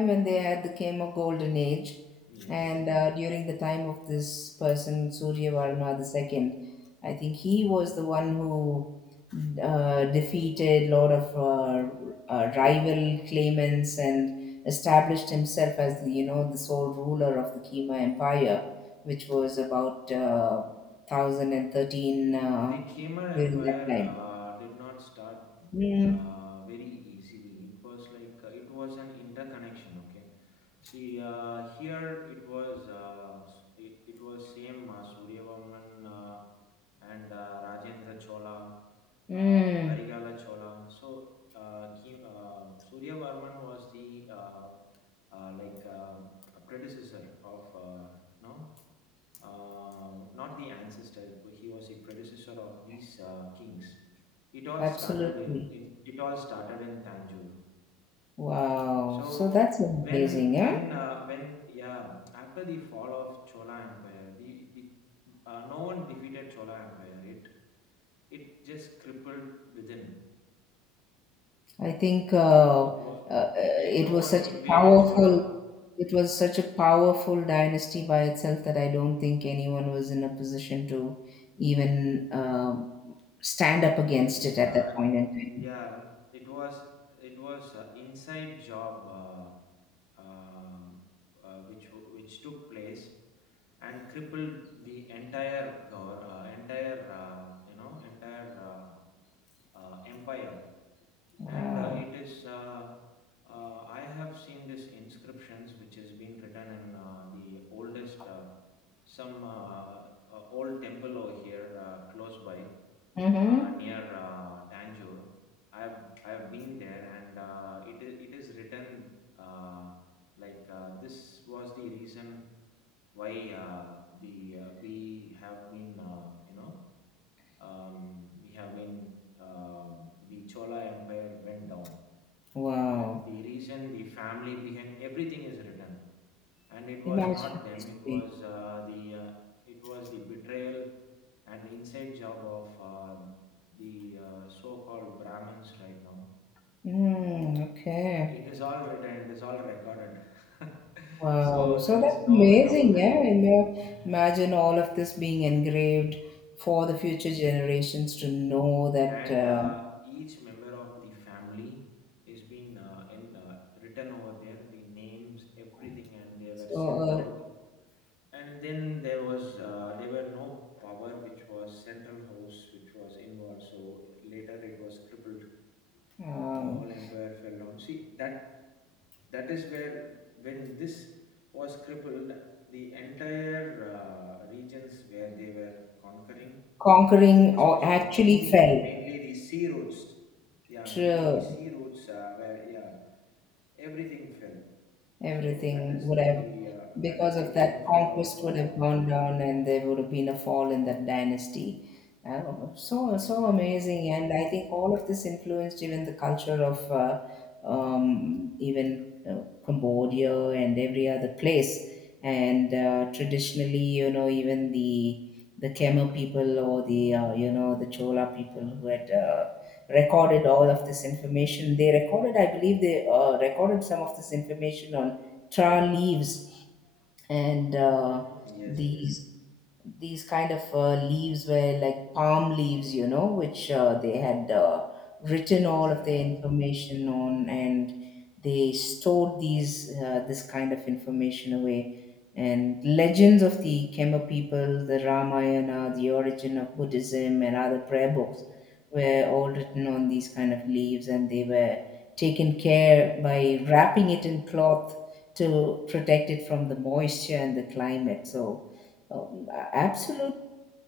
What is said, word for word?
when there came a golden age, and uh, during the time of this person, Surya Varma the second, I think he was the one who uh, defeated a lot of uh, uh, rival claimants and established himself as the, you know, the sole ruler of the Kima Empire, which was about uh, one thousand thirteen uh, The Khmer during that Empire time. uh, did not start Mm, uh, very easily. It was like uh, it was an interconnection. Okay, see uh, here it was uh, s- it, it was same uh, Suryavarman uh, and uh, Rajendra Chola, uh, mm, Karigala Chola. So uh, Kim, uh, Suryavarman was the uh, uh, like um, a predecessor of uh, no uh, not the ancestor. He was a predecessor of these uh, kings. It all started in absolutely. it, it all started in Tanjore. Wow. So So that's when amazing, eh? when uh, when yeah, after the fall of Chola Empire, the the uh, no one defeated Chola Empire. It it just crippled within. I think uh, uh, No, uh, it no was one such a invaded. Uh, powerful, it was such a powerful dynasty by itself that I don't think anyone was in a position to even um stand up against it at that yeah, point in time. yeah. It was it was a inside job. Uh, um, uh, which w- which took place and crippled the entire gov- uh, entire uh, you know entire uh, uh, empire. And uh, Wow. it is uh, uh, I have seen this inscriptions which has been written in uh, the oldest uh, some uh, uh, old temple over here uh, close by uh, Mm-hmm. near uh, Tanjore. I've I've been there, and uh, it is it is written uh, like uh, this was the reason why uh, the uh, we have been uh, you know um, we have been um, the Chola Empire went down, and Wow. the reason, the family behind everything is written. And it was Imagine not them; it history. was uh, the uh, it was the betrayal and inside job of uh, the uh, so-called Brahmins right now. Mm, It okay. is all written. It is all recorded. Wow. So So there is that's no amazing, doubt. yeah. And, uh, imagine all of this being engraved for the future generations to know that. And Uh, uh, each member of the family is been uh, in uh, written over there, the names, everything, and they were so, sent uh, out. And then there was uh, there were no power, which was central house which was involved. So later it was crippled. The um, whole empire fell down. See that that is where, when this was crippled, the entire uh, regions where they were conquering, conquering which or was actually mainly fell. mainly the sea routes. Yeah, mainly the True. sea routes uh, where, yeah, everything fell. So that Everything is would have, the uh, that is because the of that downfall of conquest would have uh, gone down and there would have been a fall in that dynasty. Uh, so, so amazing. And I think all of this influenced even the culture of uh, um, even uh, Cambodia and every other place. And uh, traditionally, you know, even the the Khmer people or the uh, you know the Chola people who had uh, recorded all of this information. They recorded, I believe, they uh, recorded some of this information on tra leaves, and uh, yes, yes. these these kind of uh, leaves were like palm leaves, you know, which uh, they had uh, written all of the Exactly. information on, and they stored these uh, this kind of information away. And legends of the Khmer people, the Ramayana, the origin of Buddhism, and other prayer books were all written on these kind of leaves, and they were taken care by wrapping it in cloth to protect it from the moisture and the climate. So, um, absolute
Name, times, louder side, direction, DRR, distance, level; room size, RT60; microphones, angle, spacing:
voice 1, 0.0-2.0 2.5-6.6 7.0-8.9 9.3-14.3 14.6-18.6 19.0-20.6 21.1-22.8 23.4-24.1 25.7-26.3 39.3-40.0 54.8-55.6 58.4-60.8 71.8-73.0 73.3-75.4 76.0-81.2 81.6-82.9 83.4-85.6 101.4-102.0 113.2-113.7 132.6-133.2 137.1-137.4 138.1-138.2 146.8-148.4 151.2-156.2 156.6-159.7 165.8-166.0 166.7-167.3 176.2-176.9 186.8-188.9 190.9-191.6 195.2-196.5 197.0-201.8 202.2-207.2 207.6-211.8 212.2-215.2 215.6-219.5 219.9-225.2 225.5-226.6 227.3-228.3 228.7-229.2 229.8-234.9 235.2-237.9 238.4-241.9 242.4-248.3 248.9-251.8 252.2-254.9 255.4-258.6 259.1-260.3, left 6 dB, 30° left, 3 dB, 0.5 m, -25 dB
voice 2, 2.2-2.8 5.5-5.7 22.6-25.7 26.0-30.3 30.6-36.4 37.0-38.7 39.3-41.2 41.5-44.7 45.3-46.3 46.5-48.6 49.4-54.0 54.5-57.5 59.1-59.5 60.0-64.9 65.3-67.4 68.3-70.1 73.0-73.2 73.7-75.4 84.0-85.0 85.5-86.8 87.1-89.6 90.1-91.0 91.3-93.1 93.8-99.0 99.7-100.6 101.5-102.9 103.4-108.5 109.1-112.7 113.4-115.3 115.7-119.1 119.4-119.9 120.4-122.4 123.1-126.7 127.6-129.1 129.4-131.9 132.9-136.0 136.7-139.3 139.7-140.9 141.5-143.3 143.7-146.2 148.3-153.3 159.0-161.8 162.3-167.4 168.3-175.5 176.6-178.4 179.3-181.1 181.5-186.6 187.5-190.0 190.7-193.0 193.8-194.6 195.3-198.8 203.1-203.9 228.2-229.1 235.6-236.4 248.2-248.3, left 5 dB, 80° left, 0 dB, 1.7 m, -41 dB
14.0 x 10.0 x 2.2 m, 1.2 s
supercardioid pair, 115°, 0 cm